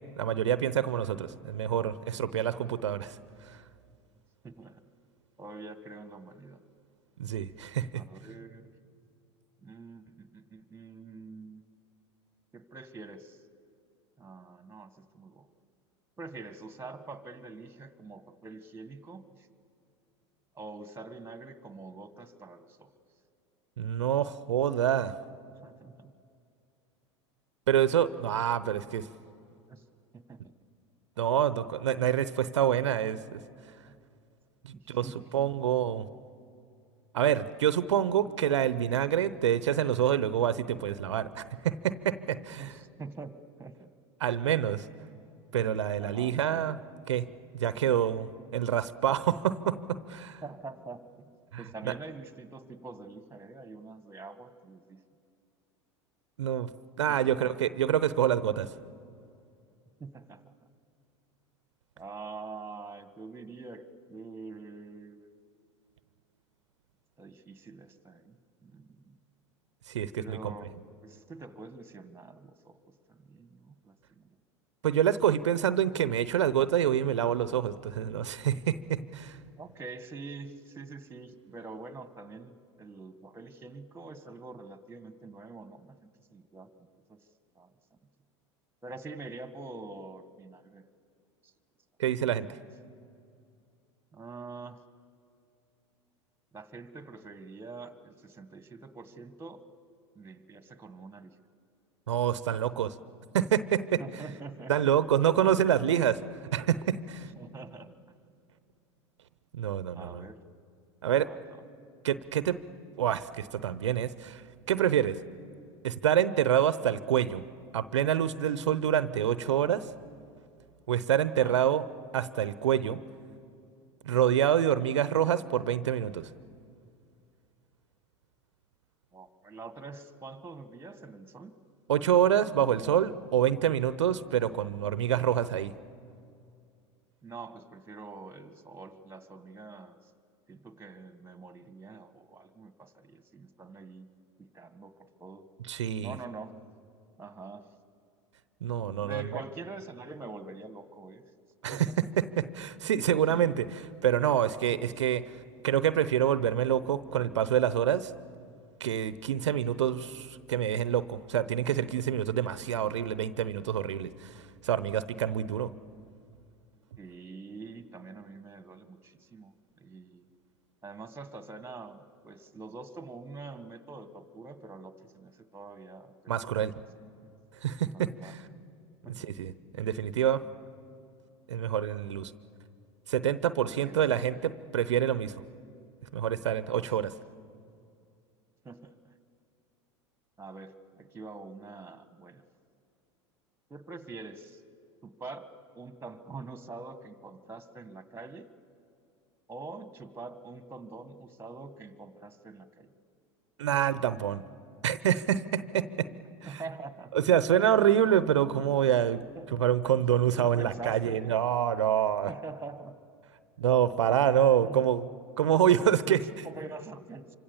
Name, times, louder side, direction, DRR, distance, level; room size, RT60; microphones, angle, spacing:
voice 1, 0.0-3.2 7.2-8.0 23.8-25.1 27.7-29.1 31.2-33.4 34.6-36.1 37.1-42.7 44.2-44.9 45.5-46.8 47.1-47.3 47.5-50.4 51.5-51.9 56.4-56.7 57.0-58.7 69.9-70.4 74.8-78.8 79.1-79.4 92.0-92.5 102.1-102.9 103.3-104.0 104.7-106.2 106.5-107.3 109.5-110.2 111.0-111.3 112.0-112.6 113.0-114.4 114.7-115.2 115.8-117.4 117.7-119.8 120.9-121.8 122.1-123.0 124.0-126.3 131.9-135.7 145.7-146.1 148.6-149.2 151.6-151.9 152.2-155.2 155.6-158.1 158.8-165.7 176.3-176.7 177.6-178.4 179.2-180.4 181.5-182.3 183.1-185.3 186.1-187.1 203.6-204.4 204.8-205.9 206.4-206.6 207.1-209.2 209.5-212.3 213.6-215.1 215.4-216.2, right 10 dB, 80° right, 15 dB, 0.8 m, -27 dB
voice 2, 4.4-4.8 5.4-6.6 7.9-8.7 9.6-11.6 12.5-13.4 14.2-15.5 16.2-19.5 20.6-22.9 25.5-26.1 29.7-29.8 30.1-30.5 33.9-34.0 34.7-35.5 42.6-43.3 43.6-43.9 46.0-46.6 50.4-51.3 51.6-55.0 57.1-57.4 60.0-60.4 62.0-65.3 67.2-69.2 70.2-72.8 73.1-74.4 79.6-86.0 86.3-87.2 87.6-87.7 88.8-90.8 91.4-91.5 94.1-94.8 96.5-99.6 100.2-101.3 104.0-105.1 107.4-108.2 109.9-110.4 111.1-111.6 121.4-121.6 129.1-131.5 137.2-140.0 140.5-144.1 144.4-145.5 146.0-146.5 147.2-147.7 149.0-151.2 151.7-152.0 167.0-169.5 169.8-170.3 170.8-176.7 177.9-178.4 179.0-179.4 183.8-184.3 186.6-186.9 188.6-189.1 190.4-192.4 193.7-194.6 195.0-195.5 195.7-198.5 199.5-202.9 206.0-207.2 209.3-209.5 210.0-211.4 212.3-213.0 214.6-214.9 215.6-217.4, right 3 dB, 15° right, 12 dB, 1.7 m, -45 dB
27.0 x 25.0 x 7.2 m, 2.4 s
hypercardioid pair, 85°, 15 cm